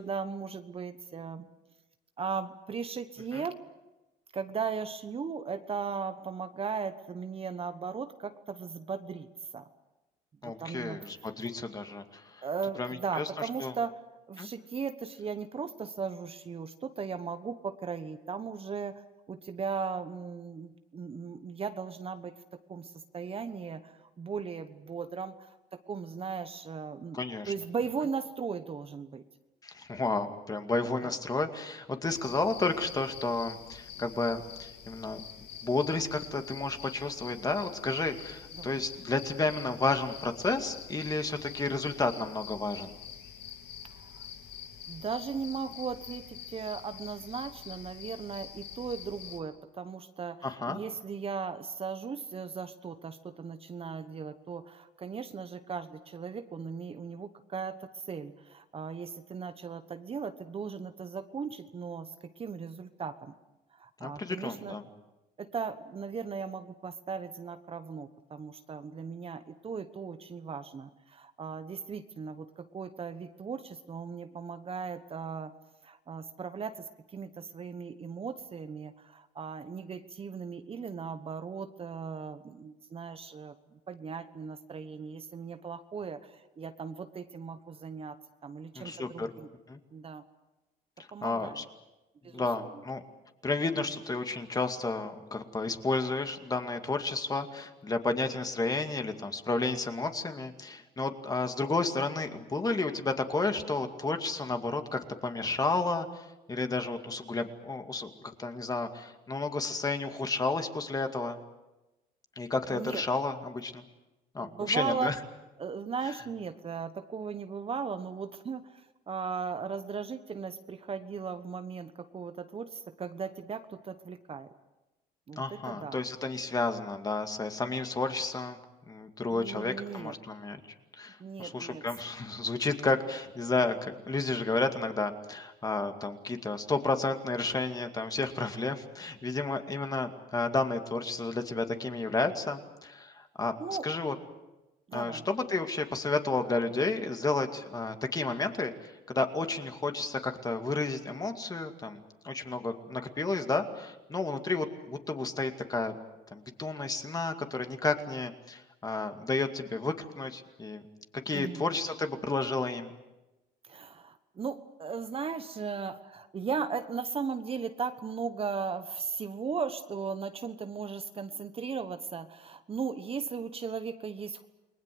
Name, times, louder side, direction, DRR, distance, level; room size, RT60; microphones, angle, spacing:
voice 1, 0.0-1.5 2.2-3.6 4.3-9.3 9.5-9.6 10.4-11.3 12.4-14.0 14.3-22.3 22.7-27.2 27.4-29.2 31.0-31.2 38.5-38.7 43.9-44.1 44.9-63.3 63.7-64.8 65.4-75.5 75.8-89.5 89.9-90.2 91.1-91.6 92.2-92.8 112.7-113.0 114.4-115.1 115.6-124.5 125.3-126.0 129.3-130.1 131.2-131.8 143.6-143.8 144.9-145.3 161.3-161.6 163.6-174.5, right 5 dB, 35° right, 10 dB, 1.2 m, -37 dB
voice 2, 10.4-12.4 12.8-13.3 13.6-13.7 14.4-14.5 27.1-27.5 29.6-35.2 35.6-42.9 50.4-50.8 64.0-64.8 88.8-89.3 89.7-89.8 91.2-91.6 92.3-93.0 93.4-111.4 112.4-113.8 114.3-115.1 125.4-128.6 128.9-130.6 131.0-143.5 143.8-144.1 144.9-152.0 152.2-155.9 156.3-160.8 161.3-162.9, left 3 dB, 20° left, 6 dB, 2.3 m, -32 dB
sound 1, 32.1-49.4, left 9 dB, 85° left, 2.5 m, -46 dB
29.0 x 20.5 x 7.8 m, 1.0 s
cardioid pair, 110°, 17 cm